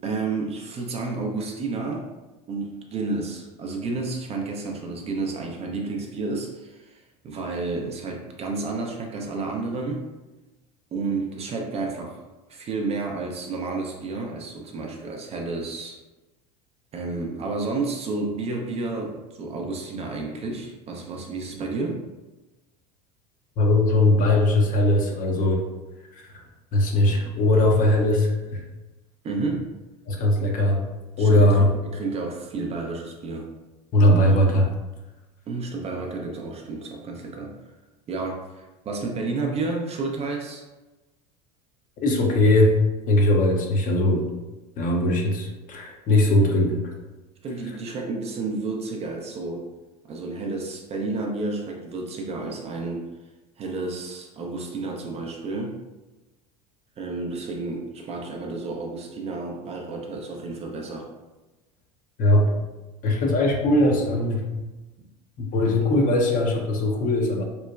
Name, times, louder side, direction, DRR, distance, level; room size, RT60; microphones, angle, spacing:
voice 1, 0.0-2.1 2.5-10.1 10.9-12.2 12.5-16.0 16.9-22.0 29.2-29.7 31.2-33.5 35.5-37.7 38.1-40.6 47.4-49.6 50.1-53.1 53.6-55.8 57.0-61.1, right 3 dB, 30° right, 1 dB, 0.5 m, -31 dB
voice 2, 23.6-25.6 26.7-28.6 30.1-30.8 31.2-31.7 33.9-34.7 42.0-42.7 43.1-44.3 44.8-46.8 62.2-62.5 63.0-64.4 65.4-67.4, left 1 dB, 40° left, 1 dB, 0.6 m, -20 dB
2.9 x 2.1 x 2.3 m, 1.1 s
hypercardioid pair, 85°, 20 cm